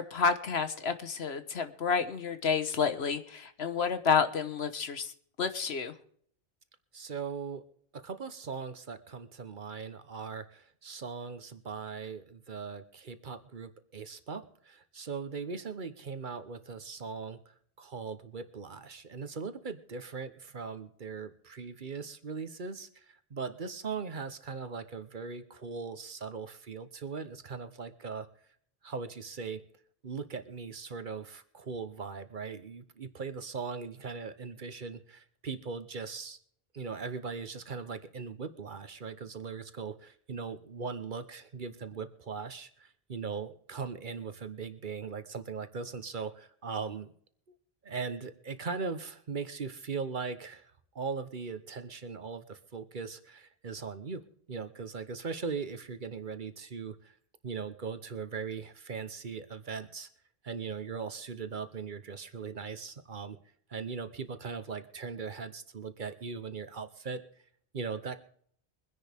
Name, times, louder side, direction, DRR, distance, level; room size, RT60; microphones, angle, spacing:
voice 1, 0.0-5.1 5.4-5.9, left 6 dB, 75° left, 10 dB, 1.4 m, -30 dB
voice 2, 6.9-7.6 7.9-17.4 17.8-28.3 28.8-29.6 30.0-36.4 36.7-47.1 47.8-57.1 57.4-60.1 60.4-63.4 63.7-67.2 67.7-68.2, right 5 dB, 50° right, 11 dB, 1.1 m, -39 dB
23.5 x 10.5 x 3.5 m, 0.62 s
omnidirectional pair, 1.1 m